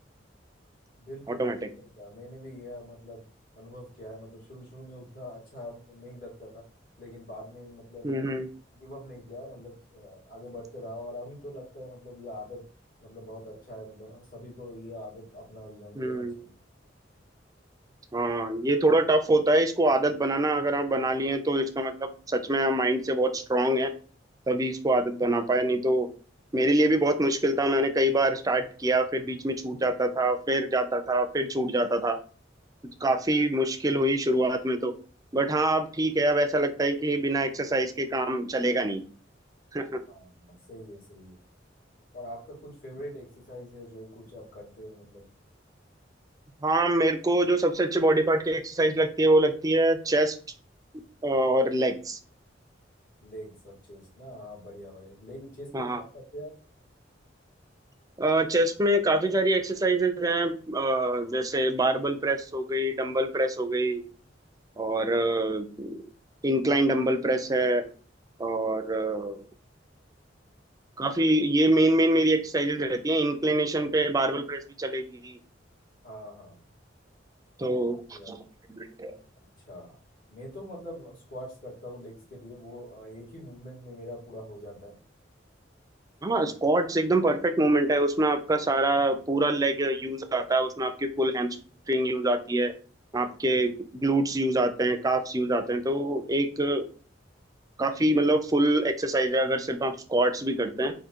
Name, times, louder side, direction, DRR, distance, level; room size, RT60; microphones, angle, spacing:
voice 1, 1.0-1.5 1.8-3.2 3.5-6.6 7.0-8.4 8.7-12.6 13.0-16.5 18.2-18.3 40.1-41.4 42.1-45.2 53.2-56.5 65.2-65.3 76.0-76.6 78.1-78.4 79.7-80.0 80.3-84.9, equal, 50° left, -4 dB, 2.1 m, -44 dB
voice 2, 8.0-8.5 16.0-16.3 18.1-23.9 24.5-26.1 26.5-32.2 33.0-34.9 35.3-39.0 39.7-40.0 46.6-50.4 50.9-52.2 55.7-56.0 58.2-64.0 64.8-66.0 66.4-67.8 68.4-69.4 71.0-75.4 77.6-78.4 78.7-79.2 86.2-91.6 91.9-92.7 93.1-96.8 97.8-100.9, right 1 dB, 20° right, 8 dB, 0.5 m, -25 dB
3.7 x 2.6 x 4.4 m, 0.40 s
head